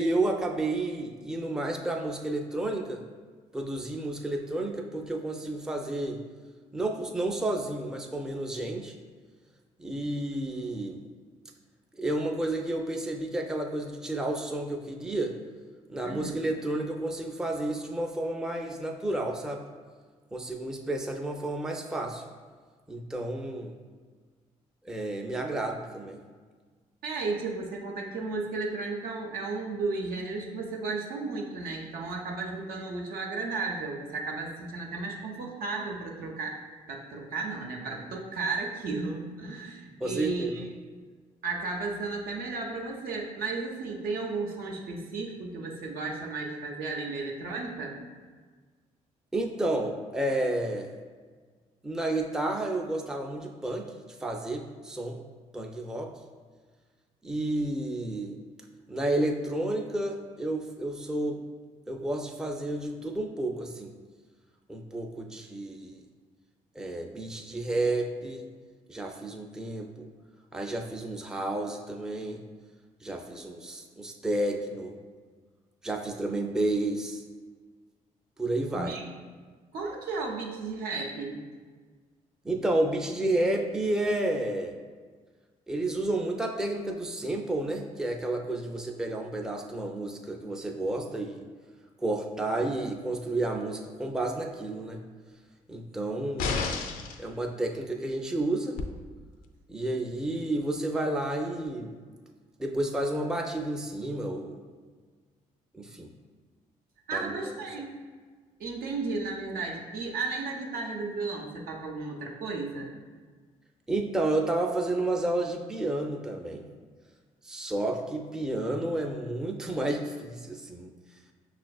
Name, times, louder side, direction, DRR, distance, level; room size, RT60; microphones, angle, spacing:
voice 1, 0.0-3.0 3.5-6.2 6.7-8.9 9.8-11.0 12.0-15.4 15.9-19.6 20.3-22.2 22.9-23.7 24.8-26.2 40.0-40.7 49.3-50.9 51.8-53.9 54.2-55.2 55.5-56.1 57.2-58.4 58.9-61.4 61.9-63.9 64.7-66.0 66.8-68.4 68.9-70.1 70.5-72.4 73.0-74.9 75.8-77.2 78.4-79.0 82.4-84.7 85.7-91.4 92.0-95.0 95.7-96.5 97.2-98.8 99.7-102.0 102.6-104.6 105.7-106.1 107.1-107.5 113.9-116.7 117.4-120.9, right 2 dB, 5° right, 2 dB, 0.4 m, -31 dB
voice 2, 16.0-16.4 27.0-36.6 36.9-40.6 41.4-48.0 78.7-79.0 79.7-81.5 107.1-107.9 108.6-112.9, right 3 dB, 70° right, 0 dB, 0.6 m, -34 dB
sound 1, 96.4-97.2 98.8-98.9, left 4 dB, 70° left, 0.4 m, -30 dB
5.7 x 2.4 x 2.3 m, 1.5 s
supercardioid pair, 55°, 15 cm